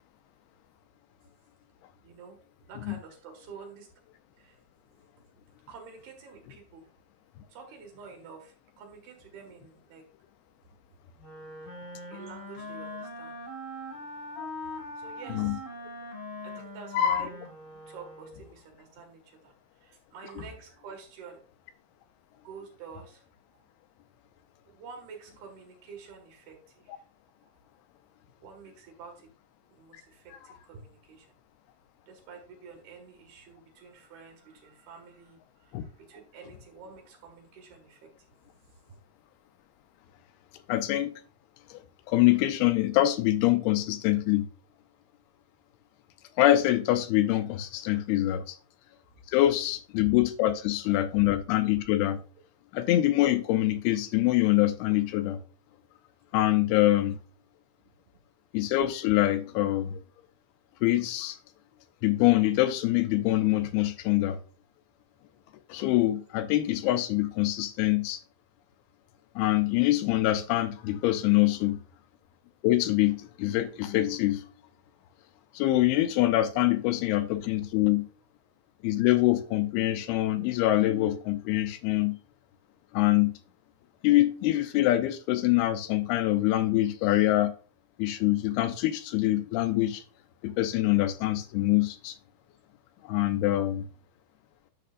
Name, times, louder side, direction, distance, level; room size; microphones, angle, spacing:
voice 1, 2.0-2.4 2.6-3.9 4.4-4.6 4.9-5.3 5.7-6.9 7.5-10.1 12.1-13.4 15.0-15.6 16.4-17.4 17.9-21.4 22.4-23.2 24.7-27.0 28.4-29.3 29.7-31.4 32.0-39.0 48.3-48.4 50.9-51.0, right 5 dB, 75° right, 3.9 m, -49 dB
Wind instrument woodwind instrument, 11.2-18.5, left 1 dB, 30° left, 1.4 m, -41 dB
voice 2, 16.9-17.3 35.7-35.9 40.7-41.1 41.7-41.8 42.1-44.5 46.4-48.4 49.3-52.2 52.7-55.4 56.3-57.2 58.5-60.0 60.8-61.4 62.0-64.4 65.7-68.2 69.4-71.8 72.6-74.5 75.5-78.1 78.8-82.2 82.9-83.3 84.0-87.5 88.0-90.0 90.4-92.2 93.0-93.9, left 15 dB, 80° left, 2.5 m, -24 dB
11.0 x 6.6 x 2.5 m
omnidirectional pair, 4.6 m